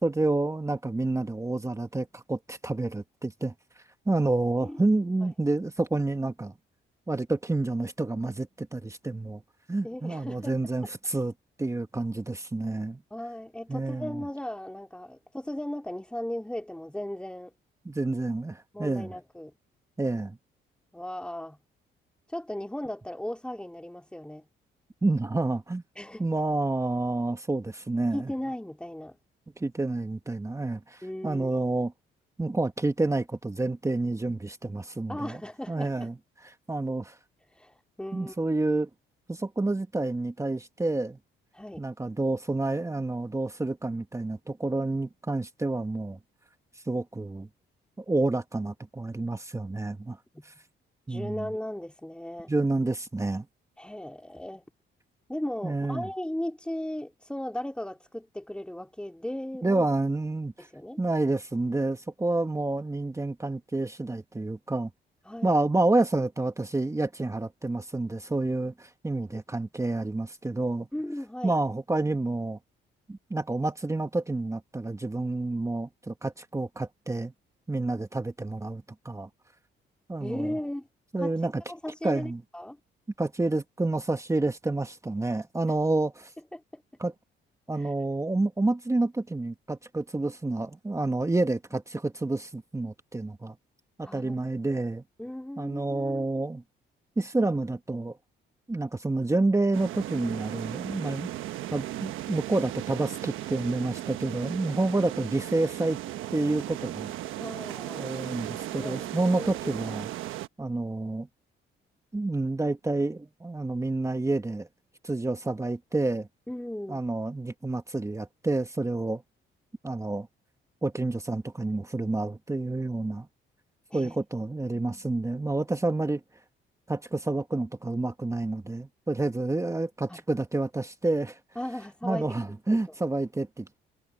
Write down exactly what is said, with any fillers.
それをなんかみんなで大皿で囲って食べるって言って、あの、えー、はい。んで、そこになんか割と近所の人が混じってたりしても、えあの、全然ー 普通っていう感じですね。はい。え、え突然の、じえゃあ、なんか、突然なんかに、さんにん増えても全然全然、問題なく。ええ、ええ、わあ。ちょっと日本だったら大騒ぎになりますよね。まあ、まあ、そうですね。聞いてないみたいな。聞いてないみたいな。ええ、うあーん。の、向こうは聞いてないこと前提に準備してますんで、あ、ええ、あの、うん。そういう不測の事態に対して、はい。なんかどう備え、あの、どうするかみたいなところに関してはもう、すごくおおらかなとこありますよね。う柔軟ん、なんですね。柔軟ですね。へえ。でも、毎ええ、日、その誰かが作ってくれるわけではないでは、んですよね。ないですんで、そこはもう人間関係次第というか、はい。まあ、まあ、大家さんだったら私、家賃払ってますんで、そういう意味で関係ありますけど、うん、はい。まあ、他にも、なんかお祭りの時になったら自分もちょっと家畜を買ってみんなで食べてもらうとか、あえの、え、そういうなんか家畜き機会、の差し入れですか？家畜の差し入れしてましたね。あの、か、あの、お、お祭りの時に家畜潰すのは、あの、家で家畜潰すのっていうのが当たりは前で、い。うあーん。の、イスラムだと、なんかその巡礼の時にある、まあ、た向こうだとタバスキって呼んでましたけど、日本語だと犠牲祭っていうことが多あいんですけど、その時は、あの、うん、大体、あの、みんな家で羊をさばいて、ー、うん。あの、肉祭りやって、それを、あの、ご近所さんとかにも振る舞うというような、そういうこえとをやりますんで、まあ私はあんまり家畜さばくのとかうまくないので、とりあえずえー家畜だけ渡して、ああ、さあの、ばいてくれると。さばいてって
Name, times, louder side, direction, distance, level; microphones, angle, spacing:
voice 1, 0.0-3.5 4.0-6.5 7.1-9.4 9.7-11.3 11.6-13.0 13.7-14.2 17.8-19.1 20.0-20.4 25.0-25.8 26.2-28.3 29.6-31.9 32.4-35.4 35.7-36.2 36.7-37.1 38.1-38.9 39.3-41.2 41.8-46.2 46.9-47.5 48.1-50.2 50.4-50.5 51.1-51.5 52.5-53.5 55.6-56.1 59.6-60.7 61.0-64.9 65.4-70.9 71.4-72.6 73.1-77.3 77.7-79.3 80.1-80.6 81.1-81.6 82.0-82.4 83.2-86.3 87.0-87.1 87.7-93.5 94.0-95.0 95.6-96.6 97.2-98.2 98.7-101.3 101.7-106.0 106.3-107.1 108.0-110.1 110.6-111.3 112.1-114.7 115.0-116.3 116.9-119.2 119.8-120.3 120.8-123.3 123.9-126.2 126.9-131.4 132.0-133.8, right 2 dB, 15° right, 1.7 m, -29 dB
voice 2, 9.8-10.5 13.1-17.5 18.7-19.5 20.9-21.6 22.3-24.5 25.9-26.2 28.1-29.2 31.0-31.5 35.1-36.1 37.5-38.3 41.5-41.8 50.3-50.4 51.1-52.5 53.8-54.6 55.3-59.8 60.6-61.0 65.2-65.6 69.3-69.4 70.9-71.6 80.2-80.9 81.2-82.8 86.5-86.8 87.7-87.9 94.0-94.4 95.2-96.2 107.4-108.1 108.7-109.1 109.4-109.5 116.5-117.0 123.9-124.2 124.7-125.0 130.1-130.2 131.5-132.8, left 1 dB, 5° left, 3.2 m, -37 dB
sound 1, 99.7-110.5, right 14 dB, 90° right, 1.2 m, -36 dB
cardioid pair, 90°, 20 cm